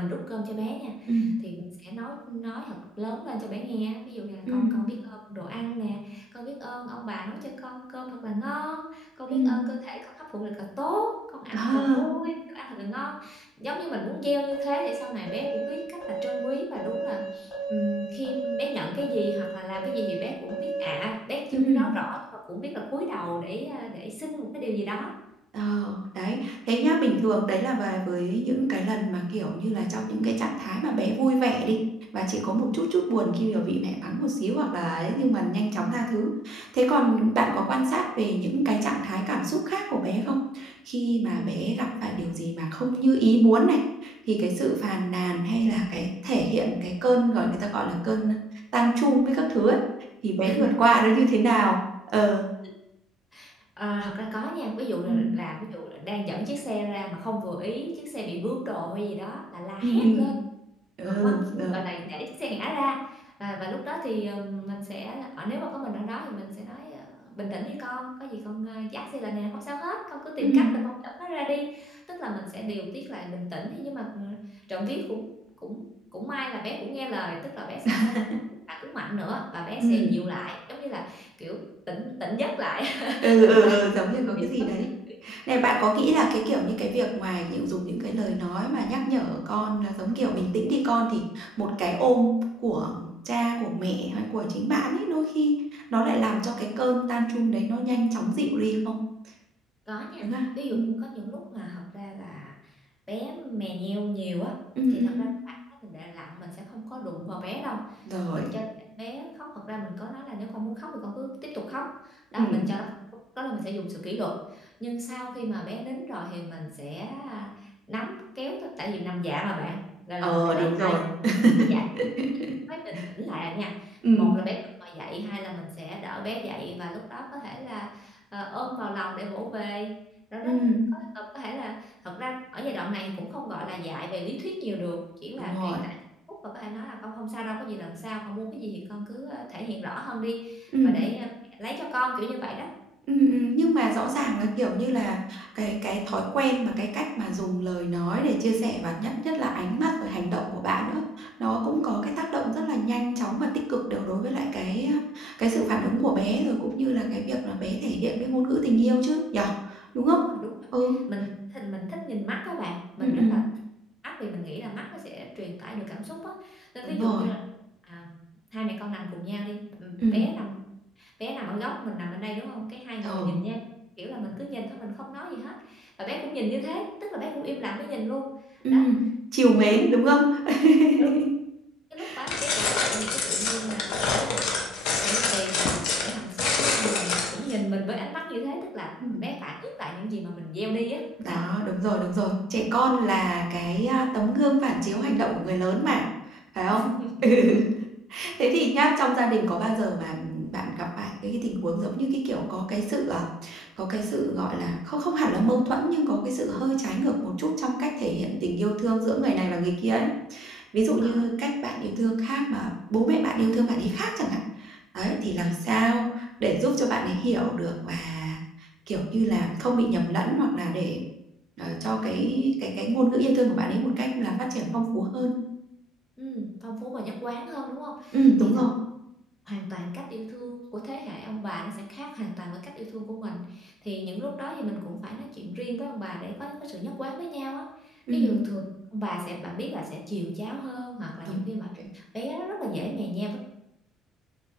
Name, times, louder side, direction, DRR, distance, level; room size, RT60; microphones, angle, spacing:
voice 1, 0.0-22.2 22.5-25.1 32.5-32.8 41.3-41.6 50.4-50.8 53.3-60.3 61.0-75.3 75.6-78.3 78.7-81.6 81.9-83.8 84.2-84.5 84.8-85.2 85.6-85.7 99.9-100.3 100.6-102.5 103.1-104.5 104.9-105.3 105.8-108.6 109.0-112.8 113.4-121.0 121.6-121.8 122.7-124.6 124.8-129.9 130.3-130.6 130.9-135.8 136.4-141.3 141.6-142.7 160.1-160.5 161.1-163.4 164.0-167.4 167.9-168.3 168.5-170.5 171.0-173.6 174.0-178.8 179.6-179.9 181.0-181.1 181.9-184.5 184.9-191.0 191.3-191.5 196.7-197.1 197.4-197.6 198.2-198.3 211.0-211.3 215.4-215.5 226.2-228.2 228.4-228.6 229.5-238.6 238.9-241.7 241.9-243.4, equal, 10° left, -2 dB, 0.5 m, -34 dB
voice 2, 4.5-4.8 9.3-9.6 11.5-12.1 21.5-21.9 25.5-31.8 32.1-48.4 48.7-49.8 50.2-51.8 52.1-52.5 55.1-55.3 59.8-60.3 61.0-61.8 70.4-70.7 77.8-78.3 79.8-80.2 83.2-84.9 85.2-98.9 100.2-100.9 104.8-105.2 108.1-108.5 112.4-112.7 120.2-121.7 121.9-122.5 122.9-123.1 124.0-124.3 130.4-130.8 135.4-135.8 140.7-141.0 143.1-160.2 160.7-161.0 163.0-163.4 166.8-167.3 170.0-170.2 173.0-173.4 178.6-179.0 179.3-181.3 182.0-182.3 189.0-189.2 191.3-196.1 196.3-196.8 197.2-197.7 198.1-218.4 218.9-221.0 221.6-225.3 228.1-228.7 238.1-238.4 241.3-241.4, right 2 dB, 50° right, 2 dB, 0.5 m, -25 dB
sound 1, 14.5-21.1, right 4 dB, 50° left, 1.1 m, -32 dB
sound 2, 182.3-187.6, left 4 dB, 90° left, 0.4 m, -27 dB
2.7 x 2.3 x 2.5 m, 0.82 s
cardioid pair, 170°, 0 cm